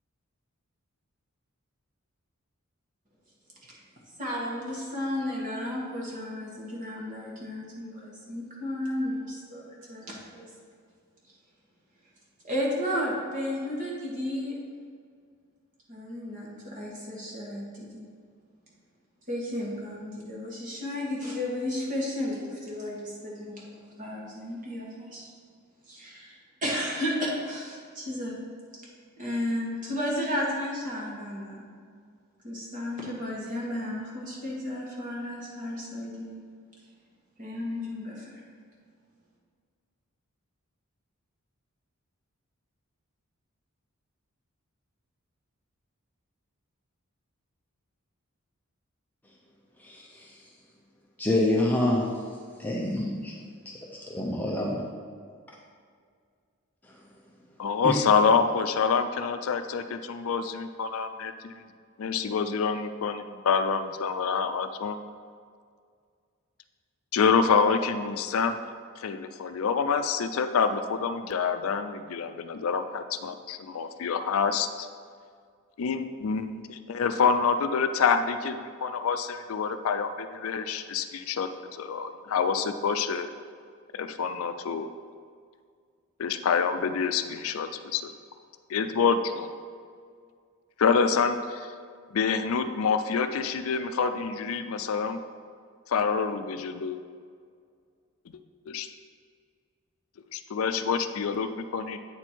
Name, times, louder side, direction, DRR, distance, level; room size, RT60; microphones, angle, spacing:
voice 1, 4.2-10.5 12.4-14.6 15.9-18.1 19.3-25.3 25.9-28.4 29.2-31.6 32.4-36.4 37.4-38.4, left 1 dB, 35° right, -4 dB, 1.8 m, -33 dB
voice 2, 49.8-50.4 51.2-52.2 52.6-53.3 53.9-54.8 56.9-57.0 57.8-58.2, left 1 dB, 10° left, -3 dB, 0.6 m, -27 dB
voice 3, 57.6-61.5 62.0-65.0 67.1-68.6 69.0-74.9 75.8-83.3 83.9-84.9 86.2-88.1 88.7-89.5 90.8-91.7 92.1-95.2 95.9-97.0 98.7-98.9 100.3-102.0, left 5 dB, 70° left, 9 dB, 0.4 m, -27 dB
8.6 x 4.4 x 4.5 m, 2.1 s
head